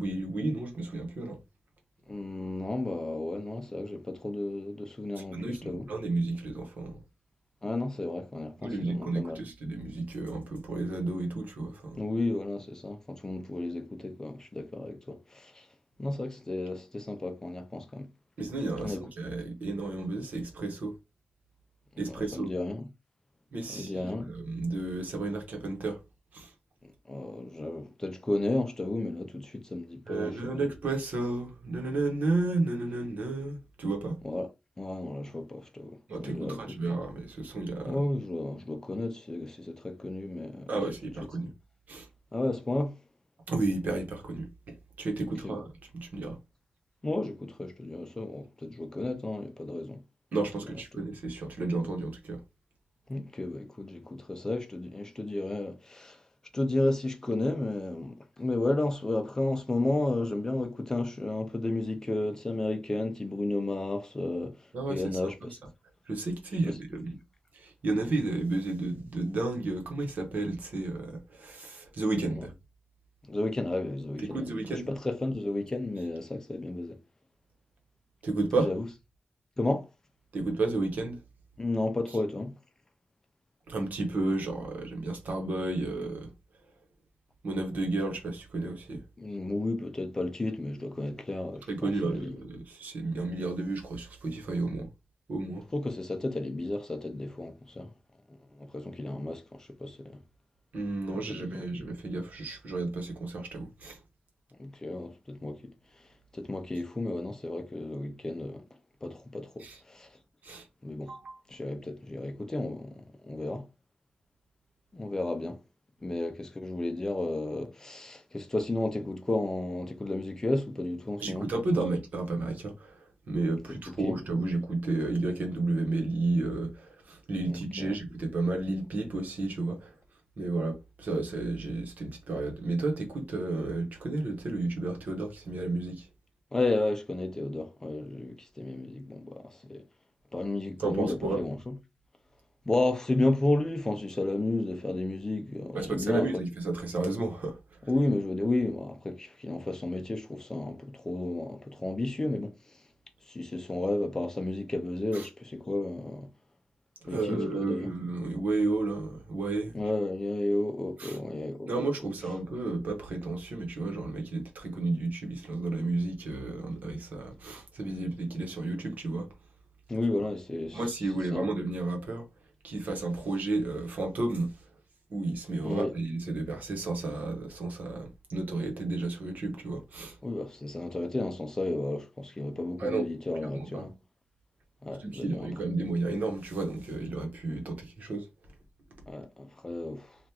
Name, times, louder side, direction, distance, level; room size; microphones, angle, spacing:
voice 1, 0.0-1.4 5.3-7.0 8.6-12.0 18.4-20.9 22.0-22.5 23.5-26.0 26.3-26.5 30.1-34.2 36.1-38.0 40.7-41.5 41.9-42.1 43.5-46.4 50.3-52.4 64.7-65.5 66.1-67.2 67.5-72.5 74.2-74.9 78.2-78.7 80.3-81.2 83.7-86.3 87.4-89.0 91.7-94.9 95.3-95.6 100.7-104.0 109.6-109.8 110.4-110.6 111.1-111.4 121.2-122.9 123.3-129.9 130.4-136.1 140.8-141.4 145.7-147.6 155.1-155.3 157.0-159.7 161.0-161.2 161.7-169.3 170.7-172.3 172.6-174.5 175.1-180.2 182.8-183.1 183.5-183.9 185.0-188.3, right 2 dB, 70° right, 1.0 m, -32 dB
voice 2, 2.1-5.9 7.6-9.4 12.0-15.7 16.0-18.1 18.8-19.1 22.1-22.9 23.7-24.3 27.1-30.6 34.2-34.5 34.8-36.8 37.8-40.8 42.3-43.0 45.2-45.6 47.0-50.0 53.1-56.2 56.5-64.6 64.9-65.5 66.6-66.7 72.1-72.5 73.3-74.4 74.7-77.0 78.5-78.9 79.6-79.9 81.6-82.5 89.2-92.3 95.7-97.9 98.5-100.2 101.1-101.6 104.6-105.7 106.3-108.6 109.0-110.2 110.8-111.1 111.5-113.7 114.9-115.6 116.0-121.5 123.7-124.2 127.5-128.0 136.5-139.8 140.3-141.7 142.7-146.4 147.9-152.6 153.3-156.3 157.1-157.9 159.7-161.7 162.0-162.1 169.9-170.8 171.3-171.5 175.6-175.9 180.2-183.9 184.8-185.5 189.1-190.2, left 2 dB, 20° left, 0.6 m, -32 dB
3.4 x 2.5 x 2.8 m
wide cardioid pair, 165°, 3 cm